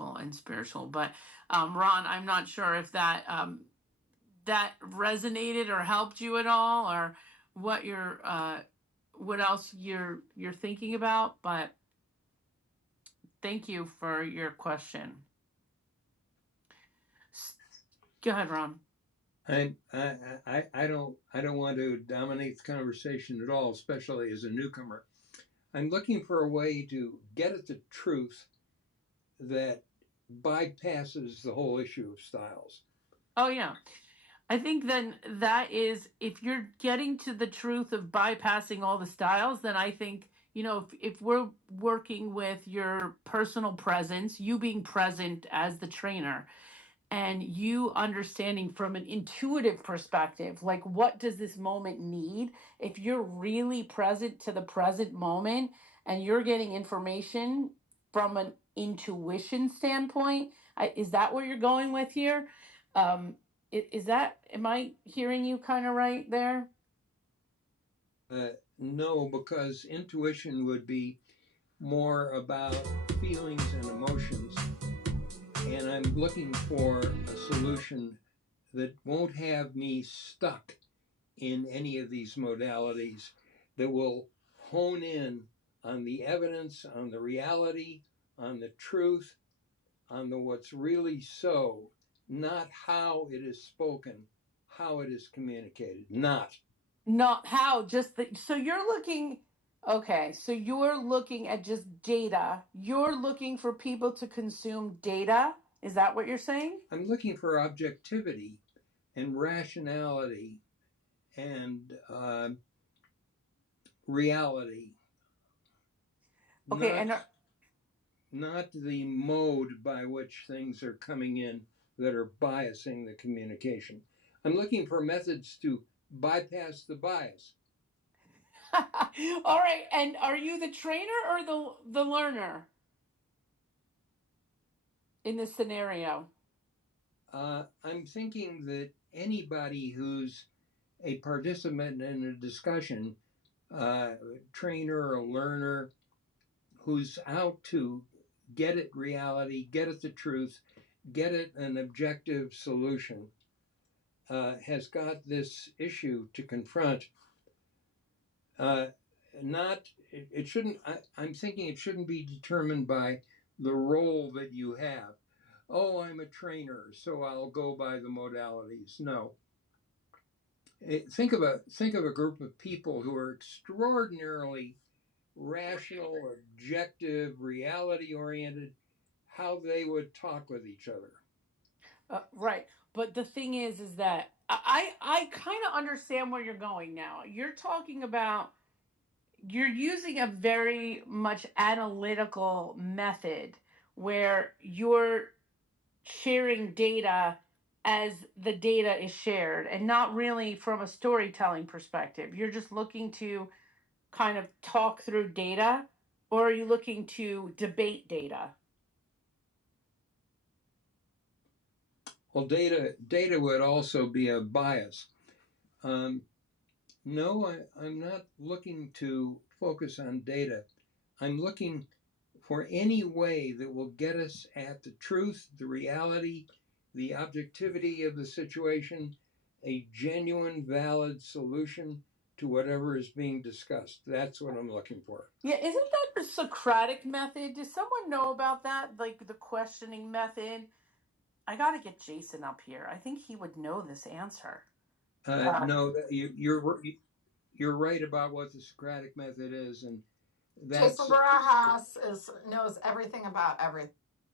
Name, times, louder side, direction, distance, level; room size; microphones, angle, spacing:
voice 1, 0.0-3.6 4.5-8.6 9.1-11.7 13.4-15.2 17.3-17.5 18.2-18.8 33.4-34.0 34.5-40.2 40.5-57.7 58.1-60.5 60.8-63.3 63.7-66.7 97.1-99.4 99.8-105.6 105.8-106.8 116.7-117.2 128.5-132.6 135.2-136.3 175.7-176.0 182.1-182.6 182.9-188.5 189.4-193.5 194.0-195.3 196.1-197.4 197.8-203.5 204.1-205.8 206.3-208.5 235.4-240.7 241.5-244.6 245.4-245.7, right 1 dB, 5° right, 0.5 m, -31 dB
voice 2, 19.5-25.0 25.7-28.4 29.4-29.8 30.3-32.8 68.3-71.1 71.8-72.9 73.2-74.6 75.6-78.2 78.7-80.6 81.4-83.3 83.8-84.2 84.6-85.4 85.8-88.0 88.4-89.3 90.1-91.9 92.3-94.2 94.7-96.5 106.9-108.6 109.2-110.6 111.3-112.6 114.1-114.9 116.7-117.0 118.3-121.6 122.0-124.0 124.4-125.8 126.1-127.5 137.3-138.9 139.1-140.4 141.0-143.1 143.7-145.9 146.8-148.0 148.5-150.6 151.0-153.3 154.3-157.0 158.6-158.9 159.3-159.8 160.1-163.2 163.6-165.1 165.7-169.3 170.8-174.7 175.4-178.7 179.3-181.1 212.3-215.0 215.8-216.2 217.0-220.6 221.2-221.8 222.4-226.4 226.9-229.1 229.6-232.0 232.4-235.2 245.2-246.7 247.5-250.0 250.6-251.1, left 4 dB, 45° left, 0.5 m, -33 dB
sound 1, 72.7-77.8, right 3 dB, 70° right, 1.1 m, -35 dB
voice 3, 250.7-253.9, left 4 dB, 70° left, 0.9 m, -27 dB
3.7 x 3.4 x 2.3 m
head